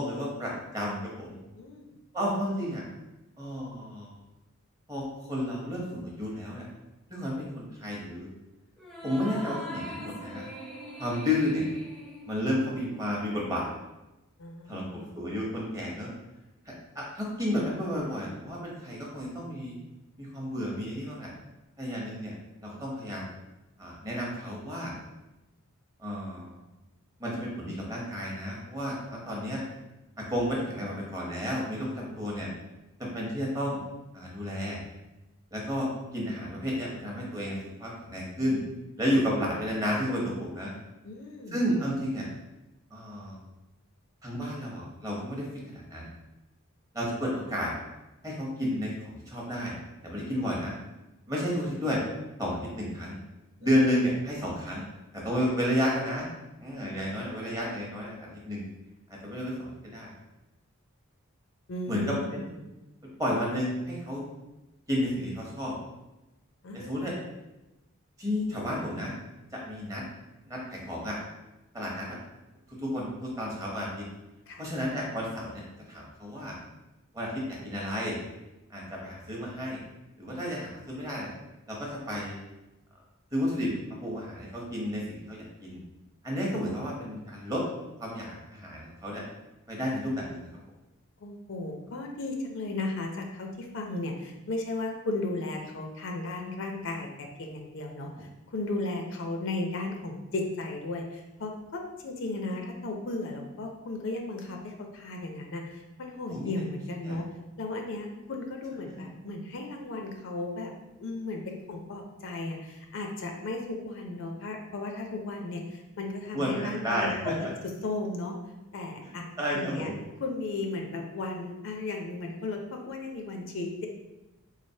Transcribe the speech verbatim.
บอกเลยว่าประจำครับผม อ้าว เพราะจริง ๆ อะ เอ่อ พอคนเราเริ่มสูงอายุแล้วเนี่ย ด้วยความที่คนไทย หรือ ผมไม่แน่ใจว่าที่ไหนทั้งหมดนะครับ ความดื้อเนี่ยมันเริ่มเข้ามี มามีบทบาท สำหรับผู้สูงอายุ คนแก่เนาะ ห อะ ถ้ากินแบบนั้นบ่อย ๆ ผมว่าเป็นใครก็คงจะต้องมี มีความเบื่อ มีไอ้นี่บ้างแหละ แต่อย่างหนึ่งเนี่ยเราก็ต้องพยายาม อ่า แนะนำเขาว่า เอ่อ มันจะเป็นผลดีกับร่างกายนะ เพราะว่า ณ ตอนเนี้ยอากงไม่ได้แข็งแรงแบบแต่ก่อนแล้ว มีโรคประจำตัวเนี่ยจำเป็นที่จะต้อง อ่า ดูแล แล้วก็กินอาหารประเภทเนี้ยทำให้ตัวเองสุขภาพแข็งแรงขึ้น และอยู่กับหลานไปนาน ๆ ที่เขาเป็นห่วงผมนะ อืม ซึ่งเอาจริง ๆ เนี่ย เอ่อ ทางบ้านเราอะ เราก็ไม่ได้ฟิกซ์ขนาดนั้น เราจะเปิดโอกาสให้เขากินในของที่ชอบได้ แต่ไม่ได้กินบ่อยนะ ไม่ใช่ทุกอาทิตย์ด้วย ต่ออาทิตย์ หนึ่ง ครั้ง เดือนหนึ่งเนี่ยให้ สอง ครั้ง แต่ต้องเว้น เว้นระยะกันนะ อืม อย่างน้อย ๆ เว้นระยะ อย่างน้อย ๆ อาทิตย์หนึ่ง อาจจะไม่ได้เว้น สอง อาทิตย์ก็ได้ อืเหมือนกับเป็น ม เป็นปล่อยวันหนึ่งให้เขากินในสิ่งที่เขาชอบ ออย่างสมมุติเนี่ย ที่แถวบ้านผมนะจะมีนัด นัดขายของอะ ตลาดนัดอะ ทุก ๆ วันพุธตอนเช้าวันอาทิตย์ เพราะฉะนั้นเนี่ยวันเสาร์เนี่ยจะถามเขาว่า "วันอาทิตย์อยากกินอะไร?" อาจจะไปหาซื้อมาให้ หรือว่าถ้ายังหาซื้อไม่ได้ เราก็จะไป เอ่อ ซื้อวัตถุดิบมาปรุงอาหารให้เขากินในสิ่งที่เขาอยากกิน อันเนี้ยก็เหมือนกับว่าเป็นการลดความอยากอาหารของเขาเนี่ยไปได้ในรูปแบบหนึ่งนะครับผม โอ้โฮ ก็ดีจังเลยนะคะ จากเท่าที่ฟังเนี่ย ไม่ใช่ว่าคุณดูแลเขาทางด้านร่างกายแต่เพียงอย่างเดียวเนาะ คุณดูแลเขาในด้านของจิตใจด้วย เพราะก็จริง ๆ อะนะ ถ้าเขาเบื่อ แล้วก็คุณก็ยังบังคับให้เขาทานอย่างงั้นน่ะ มันโหดเหยี่ยมเหมือนกันเนาะ แล้วอันเนี้ยคุณก็ดูใชเหมือนแบ่ บ เหมือนให้รางวัลเขาแบบ อืม เหมือนเป็นของปลอบใจอะ อาจจะไม่ทุกวันเนาะ ถ้า เพราะว่าถ้าทุกวันเนี่ยมันก็ทอ้ำวใหน้ร่างไดก้ ายเขาแบบทรุดโทรมเนาะ แต่ อะ ใช่อย่างเงี้ย ครับผม คุณมีเหมือนแบบวัน อะ อย่างเหมือนคนลดความอ้วนยังมีวัน Cheat ด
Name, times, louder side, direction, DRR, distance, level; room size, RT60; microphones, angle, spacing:
voice 1, 0.0-1.4 2.1-2.8 3.4-4.1 4.9-6.7 7.1-8.3 9.0-10.5 11.0-11.6 12.3-13.7 14.7-16.1 16.7-19.7 20.2-21.3 21.8-22.3 22.6-23.3 23.8-24.9 26.0-26.6 27.2-29.6 30.2-32.5 33.0-33.8 34.1-34.8 35.5-38.6 39.0-40.7 41.5-42.3 42.9-43.4 44.2-45.5 45.9-46.1 46.9-47.7 48.2-49.7 50.0-50.8 51.3-52.0 52.4-53.2 53.6-54.8 55.1-56.3 56.6-58.2 58.4-58.7 59.1-60.1 61.9-62.0 62.3-62.6 63.2-64.3 64.9-65.8 66.7-67.2 68.2-69.1 69.5-70.0 70.4-71.2 71.7-72.2 72.8-74.1 74.6-76.5 77.1-78.2 78.7-79.8 80.2-81.3 81.7-82.4 83.3-83.7 84.0-85.8 86.2-87.6 88.0-89.2 89.7-90.5 106.3-106.5 107.1-107.2 108.9-109.0 116.3-117.5 119.0-120.0, equal, 15° right, -3 dB, 0.8 m, -32 dB
voice 2, 1.6-1.9 14.4-15.0 41.0-41.6 53.6-53.7 61.7-62.4 66.6-67.0 74.5-74.7 91.2-107.3 107.6-110.7 111.0-117.5 117.8-118.3 118.7-119.2 119.5-119.9 120.2-123.9, left 2 dB, 60° left, 2 dB, 0.5 m, -35 dB
sound 1, 8.8-13.5, equal, ahead, 0.4 m, -42 dB
3.6 x 3.2 x 2.7 m, 0.99 s
head